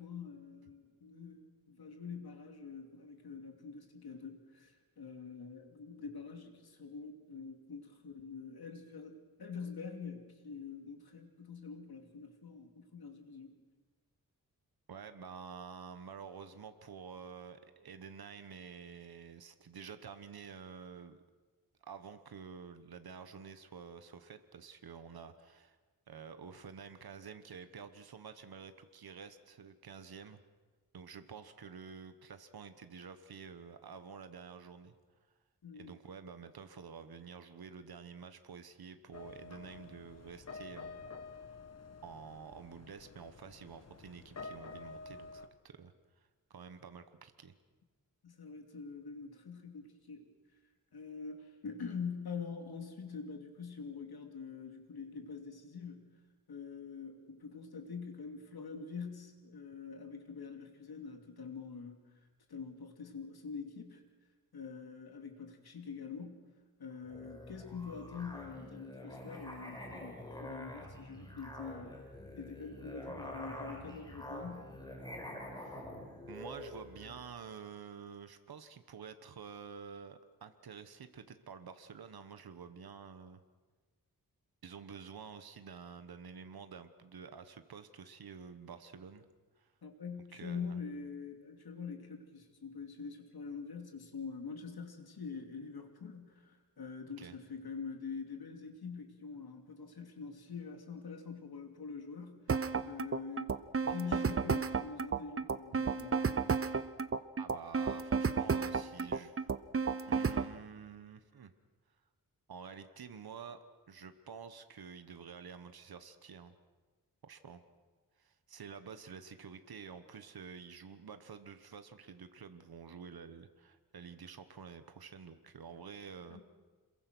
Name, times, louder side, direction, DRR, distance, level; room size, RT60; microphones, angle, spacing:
voice 1, 0.0-13.5 35.6-35.9 48.2-50.3 50.9-56.1 56.5-62.1 62.5-64.0 64.5-66.4 66.8-72.0 72.4-74.7 89.8-102.6 102.8-103.6 103.9-106.2 126.3-126.4, left 5 dB, 90° left, 4 dB, 2.9 m, -45 dB
voice 2, 14.9-21.2 21.9-25.8 26.1-30.4 30.9-34.9 35.7-41.6 42.0-47.5 75.6-75.8 76.3-83.4 84.6-89.3 89.6-89.7 90.3-90.8 97.2-97.4 105.7-105.8 107.4-109.4 110.1-111.5 112.5-113.6 113.9-116.5 117.2-117.6 118.2-126.4, right 6 dB, 80° right, 10 dB, 1.3 m, -49 dB
sound 1, 39.1-45.5, left 4 dB, 45° left, 1.4 m, -49 dB
Musical instrument, 67.1-77.2, left 1 dB, 10° left, 5.4 m, -47 dB
sound 2, 102.5-110.5, right 5 dB, 40° right, 0.8 m, -32 dB
27.5 x 22.0 x 6.2 m, 1.3 s
wide cardioid pair, 110°, 36 cm